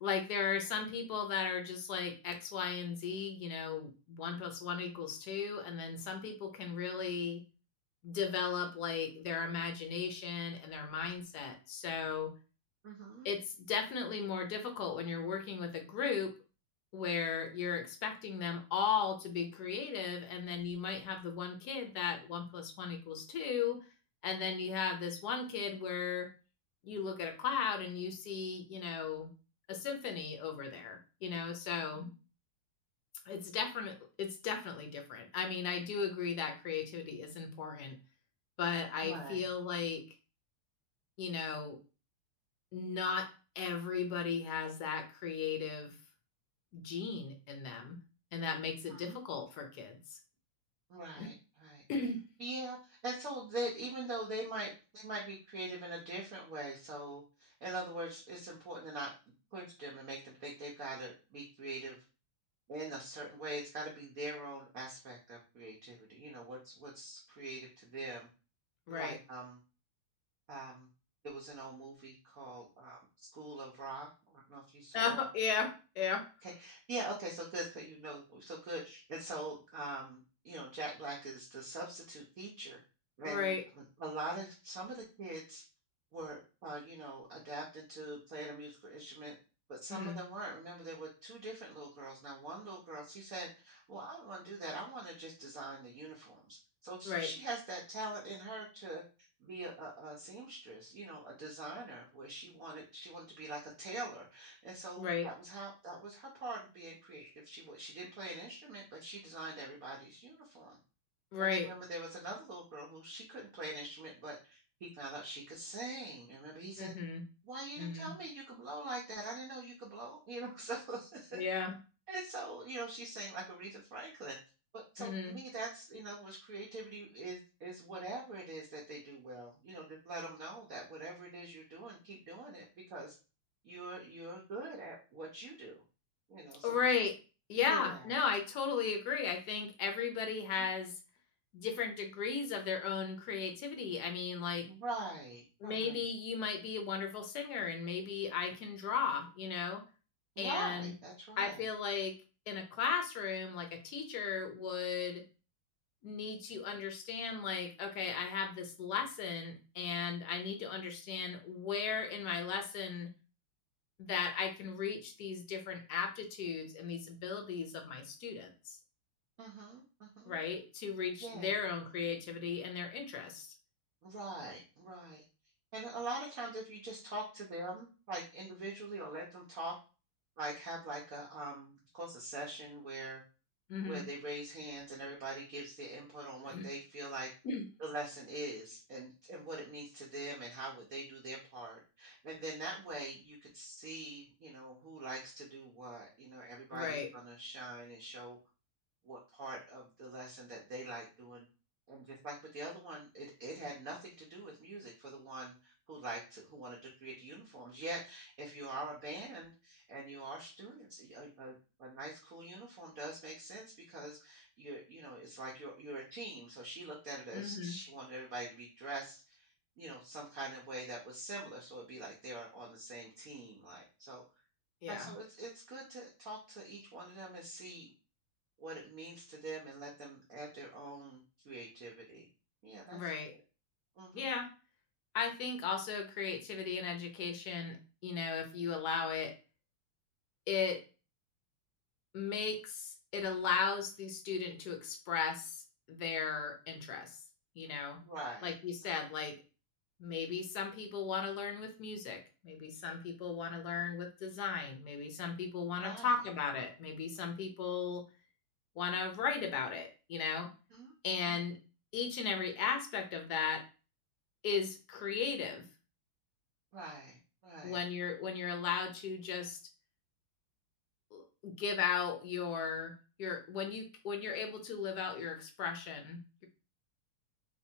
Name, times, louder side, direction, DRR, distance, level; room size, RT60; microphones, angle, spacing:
voice 1, 0.0-7.4 8.0-12.3 13.2-16.3 16.9-23.8 24.2-26.3 26.8-29.3 29.7-32.1 33.3-37.9 38.6-40.0 41.2-41.8 42.7-43.3 43.6-45.9 46.7-48.0 48.3-50.2 51.2-51.3 51.9-52.2 68.9-69.2 74.9-76.3 83.2-83.6 89.9-90.2 97.0-97.3 105.0-105.3 111.3-111.7 116.8-117.2 117.8-118.1 121.3-121.8 125.0-125.4 136.6-137.1 137.5-141.0 141.5-144.7 145.6-149.8 150.4-150.9 151.4-152.2 152.5-155.2 156.0-163.1 164.0-168.8 170.3-173.5 183.7-184.0 186.5-186.6 187.4-187.6 196.7-197.1 217.3-217.7 224.8-225.1 232.9-233.3 234.1-234.5 235.1-237.8 238.0-239.3 240.5-240.8 242.1-245.6 245.9-247.2 247.6-248.0 248.4-249.3 250.0-258.0 258.8-260.5 261.0-261.5 261.9-263.6 264.4-265.6 267.6-269.6 271.1-272.9 273.2-276.5, left 6 dB, 70° left, 4 dB, 0.9 m, -36 dB
voice 2, 12.8-13.3 31.9-32.1 39.0-39.4 48.9-49.2 50.9-51.8 52.4-59.1 59.5-62.0 62.7-68.3 68.9-69.6 70.5-70.9 71.2-73.0 73.3-75.3 76.4-82.8 83.2-83.6 84.0-85.6 86.1-89.3 89.7-99.0 99.4-110.8 111.4-116.9 117.4-121.4 122.1-124.4 124.7-133.1 133.6-135.8 136.3-136.8 137.6-138.1 140.6-140.7 144.6-146.0 150.4-151.6 169.4-170.4 171.2-171.6 174.0-175.2 175.7-179.7 180.4-183.2 183.8-187.3 187.8-198.4 199.0-201.5 201.9-224.2 224.9-227.9 228.6-232.2 232.6-233.1 234.0-234.4 248.0-248.5 255.8-256.2 260.7-260.9 261.3-261.4 266.7-267.8, right 2 dB, 60° right, -3 dB, 0.9 m, -44 dB
3.3 x 3.0 x 2.7 m, 0.32 s
omnidirectional pair, 2.4 m